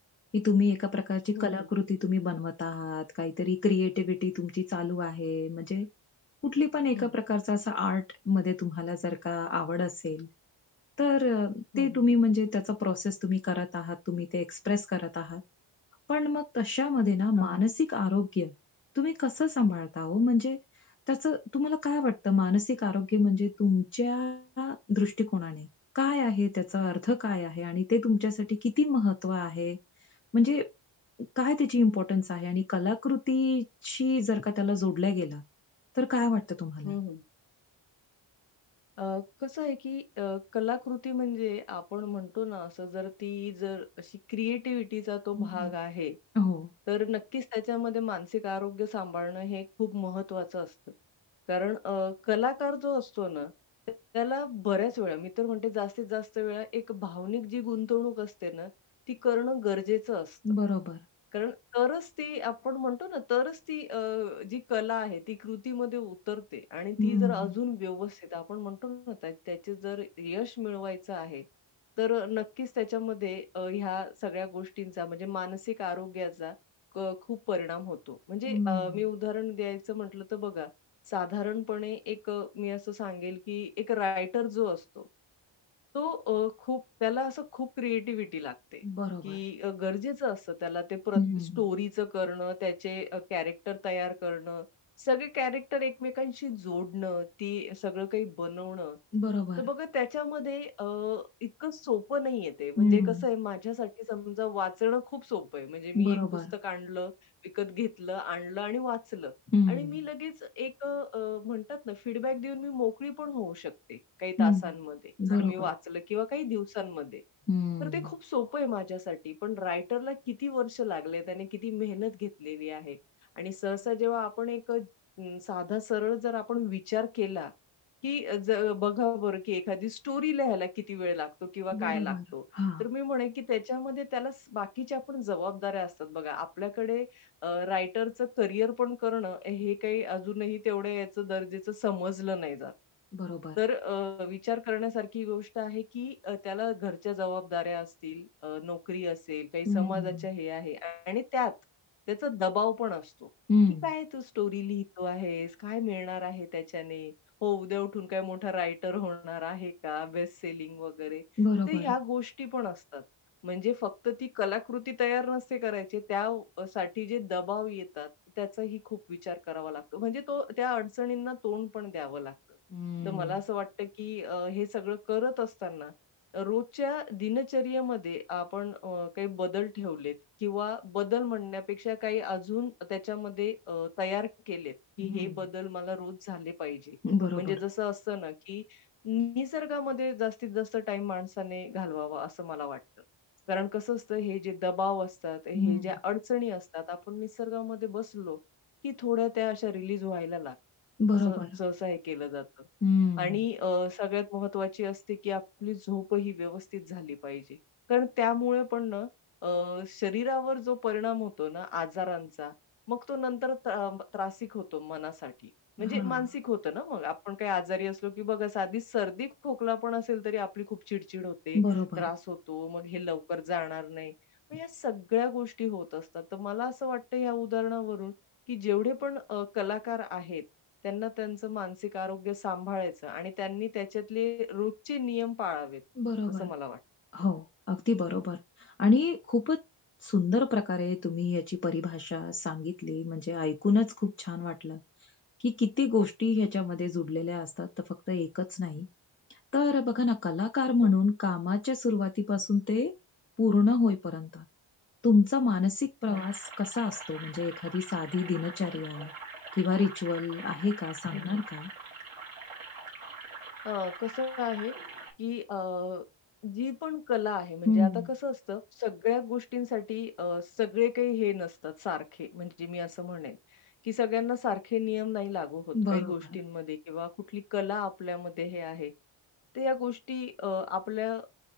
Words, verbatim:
की तुम्ही एका प्रकारची हं. कलाकृती तुम्ही बनवत आहात, काहीतरी क्रिएटिव्हिटी तुमची चालू आहे. म्हणजे कुठली पण एका हं. प्रकारचा असा आर्टमध्ये तुम्हाला जर का आवड असेल, तर अ, ते हं. तुम्ही म्हणजे त्याचा प्रोसेस तुम्ही करत आहात, तुम्ही ते एक्सप्रेस करत आहात. पण मग तशामध्ये ना हां. मानसिक आरोग्य तुम्ही कसं सांभाळता हो? म्हणजे त्याचं तुम्हाला काय वाटतं मानसिक आरोग्य म्हणजे तुमच्या दृष्टिकोनाने काय आहे? त्याचा अर्थ काय आहे? आणि ते तुमच्यासाठी किती महत्त्व आहे? म्हणजे काय त्याची इम्पोर्टन्स आहे? आणि कलाकृतीशी जर का त्याला जोडल्या गेला, तर काय वाटतं तुम्हाला? हं, हं. अ, कसं आहे, की अ, कलाकृती म्हणजे आपण म्हणतो ना, असं जर ती जर अशी क्रिएटिव्हिटीचा तो भाग हं. आहे, हो. तर नक्कीच त्याच्यामध्ये मानसिक आरोग्य सांभाळणं हे खूप महत्त्वाचं असतं. कारण अ, कलाकार जो असतो ना, त्या- त्याला बऱ्याच वेळा, मी तर म्हणते जास्तीत जास्त वेळा एक भावनिक जी गुंतवणूक असते ना, ती करणं गरजेचं असतं. बरोबर. कारण तरच ती आपण म्हणतो ना, तरच ती अ, जी कला आहे ती कृतीमध्ये उतरते आणि ती जर हं. अजून व्यवस्थित आपण म्हणतो ना, त्या त्याचे जर यश मिळवायचं आहे, तर अ, नक्कीच त्याच्यामध्ये अ, ह्या सगळ्या गोष्टींचा म्हणजे मानसिक आरोग्याचा क खूप परिणाम होतो. म्हणजे अ, हं. मी उदाहरण द्यायचं म्हटलं तर बघा, साधारणपणे एक अ, मी असं सांगेल, की एक रायटर जो असतो, तो अ, खूप त्याला असं खूप क्रिएटिव्हिटी लागते. बरोबर. की अ, गरजेचं असतं त्याला ते प्रत हं. स्टोरीचं करणं, त्याचे अ, कॅरेक्टर तयार करणं, सगळे कॅरेक्टर एकमेकांशी जोडणं, ती सगळं काही बनवणं. तर बरोबर. बघा त्याच्यामध्ये अ, इतकं सोपं नाहीये ते. म्हणजे हं. कसं आहे माझ्यासाठी समजा वाचणं खूप सोपं आहे. म्हणजे मी एक बरोबर. पुस्तक आणलं, विकत घेतलं, आणलं आणि वाचलं आणि हं. मी लगेच एक अ, म्हणतात ना फीडबॅक देऊन मी मोकळी पण होऊ शकते काही हं. तासांमध्ये, जर मी बरोबर. वाचलं किंवा काही दिवसांमध्ये. तर ते हं. खूप सोपं आहे माझ्यासाठी. पण रायटरला किती वर्ष लागले, त्याने किती मेहनत घेतलेली आहे. आणि सहसा जेव्हा आपण एक अ, साधा सरळ जर आपण विचार केला, की ज बघा बरं, की एखादी स्टोरी लिहायला किती वेळ लागतो किंवा काय बरोबर. लागतो. हां. तर मी म्हणेन, की त्याच्यामध्ये त्याला स बाकीच्या पण जबाबदाऱ्या असतात बघा. आपल्याकडे अ, रायटरचं करियर पण करणं हे काही अजूनही तेवढं याचं दर्जेचं समजलं नाही जात. बरोबर. तर अ, विचार करण्यासारखी गोष्ट आहे, की अ, त्याला घरच्या जबाबदाऱ्या असतील, अ, नोकरी असेल, काही हं. समाजाच्या हे आहे आणि त्यात त्याचा दबाव पण असतो, की हं. काय तू स्टोरी लिहितो आहेस? काय मिळणार आहे त्याच्याने? हो, उद्या उठून काय मोठा रायटर होणार आहे का? बेस्ट सेलिंग वगैरे. तर बरोबर. ह्या गोष्टी पण असतात. म्हणजे फक्त ती कलाकृती तयार नसते करायची, त्या अ, साठी जे दबाव येतात, त्याचाही खूप विचार करावा लागतो. म्हणजे तो त्या अडचणींना तोंड पण द्यावं लागतं. तर मला हं. असं वाटतं, की अ, हे सगळं करत असताना रोजच्या दिनचर्येमध्ये आपण अ, काही बदल ठेवलेत किंवा बदल म्हणण्यापेक्षा काही अजून त्याच्यामध्ये अ, तयार केलेत, की हे हं. बदल मला रोज झाले पाहिजे. म्हणजे बरोबर. जसं असतं ना, की निसर्गामध्ये जास्तीत जास्त टाईम माणसाने घालवावा असं मला वाटतं. कारण कसं असतं, हे जे दबाव असतात, हे हं. ज्या अडचणी असतात, आपण निसर्गामध्ये बसलो, की थोड्या त्या अशा रिलीज व्हायला लागतात. असं बरोबर. सहसा हे केलं जातं. हं. आणि अ, सगळ्यात महत्त्वाची असते, की आपली झोप ही व्यवस्थित झाली पाहिजे. कारण त्यामुळे पण ना अ, शरीरावर जो परिणाम होतो ना आजारांचा, मग तो नंतर त्र त्रासिक होतो मनासाठी. म्हणजे हां. मानसिक होतं ना मग. आपण काही आजारी असलो, की बघा साधी सर्दी, खोकला पण असेल तरी आपली खूप चिड होते, बरोबर. त्रास होतो, मग हे लवकर जाणार नाही. मग या सगळ्या गोष्टी होत असतात. तर मला असं वाटतं या उदाहरणावरून, की जेवढे पण अ, कलाकार आहेत, त्यांना त्यांचं मानसिक आरोग्य सांभाळायचं आणि त्यांनी त्याच्यातले रोजचे नियम पाळावेत, असं बरोबर. मला वाटतं. हो, अगदी बरोबर. आणि खूपच सुंदर प्रकारे तुम्ही याची परिभाषा सांगितली. म्हणजे ऐकूनच खूप छान वाटलं, की किती गोष्टी ह्याच्यामध्ये जुडलेल्या असतात, तर फक्त एकच नाही. तर बघा ना, कलाकार हो. म्हणून कामाच्या सुरुवातीपासून ते पूर्ण होईपर्यंत तुमचा मानसिक हां. प्रवास कसा असतो? म्हणजे एखादी साधी दिनचर्या किंवा रिच्युअल आहे का? हं, सांगणार हं. का? अ, कसं आहे, की अ, जी पण कला आहे, म्हणजे आता हं. कसं असतं, सगळ्या गोष्टींसाठी अ, सगळे काही हे नसतात सारखे. म्हणजे मी असं म्हणेन, की सगळ्यांना सारखे नियम नाही लागू होत काही बरोबर. गोष्टींमध्ये किंवा कुठली कला आपल्यामध्ये हे आहे. तर या गोष्टी अ, आपल्या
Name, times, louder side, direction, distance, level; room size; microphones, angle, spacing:
voice 1, 0.3-5.9 6.4-10.3 11.0-15.4 16.1-18.5 18.9-20.6 21.1-25.7 25.9-29.8 30.3-30.7 31.4-35.4 35.9-37.0 45.3-45.7 46.4-46.7 60.4-61.0 67.0-67.6 78.5-79.0 88.8-89.4 91.1-91.6 99.1-99.6 102.8-103.3 105.9-106.5 109.5-110.0 114.4-114.7 115.2-115.7 117.5-118.1 131.7-132.2 132.5-132.8 143.1-143.6 149.7-150.3 153.5-153.9 161.4-161.9 172.7-173.4 185.0-185.4 187.0-187.6 195.5-195.9 201.0-201.5 202.8-203.4 215.8-216.2 221.5-222.0 236.0-236.5 237.1-239.6 240.0-245.1 245.4-248.9 249.3-252.9 253.4-254.5 255.0-259.1 259.6-261.7 267.7-268.1 275.7-276.1, left 5 dB, 25° left, 0.5 m, -28 dB
voice 2, 1.4-1.7 6.9-7.1 11.7-12.0 17.4-17.6 36.8-37.2 39.0-46.2 46.9-50.7 51.5-53.5 53.9-58.7 59.1-60.4 61.3-71.4 72.0-76.5 76.9-80.7 81.1-85.1 85.9-88.8 89.2-91.2 91.6-94.7 95.0-99.0 99.6-106.2 106.5-107.1 107.5-109.3 109.7-115.0 115.3-117.2 117.8-123.0 123.4-124.9 125.2-127.5 128.0-132.4 132.8-142.7 143.6-151.5 152.1-153.3 153.8-157.1 157.4-161.2 161.7-163.0 163.4-168.1 168.4-172.3 173.0-175.9 176.3-187.0 187.4-192.8 193.5-198.4 198.8-200.5 201.2-202.5 203.2-207.6 207.9-209.1 209.4-212.5 212.9-215.5 215.8-221.6 222.0-224.1 224.5-228.1 228.5-230.4 230.8-235.8 236.4-236.8 250.8-250.9 256.1-256.2 261.1-261.4 263.6-264.7 265.2-266.0 266.4-278.9 279.5-281.3, left 8 dB, 85° left, 0.6 m, -32 dB
sound 1, 256.1-265.1, right 4 dB, 75° right, 2.0 m, -44 dB
7.4 x 2.7 x 2.6 m
wide cardioid pair, 75°, 49 cm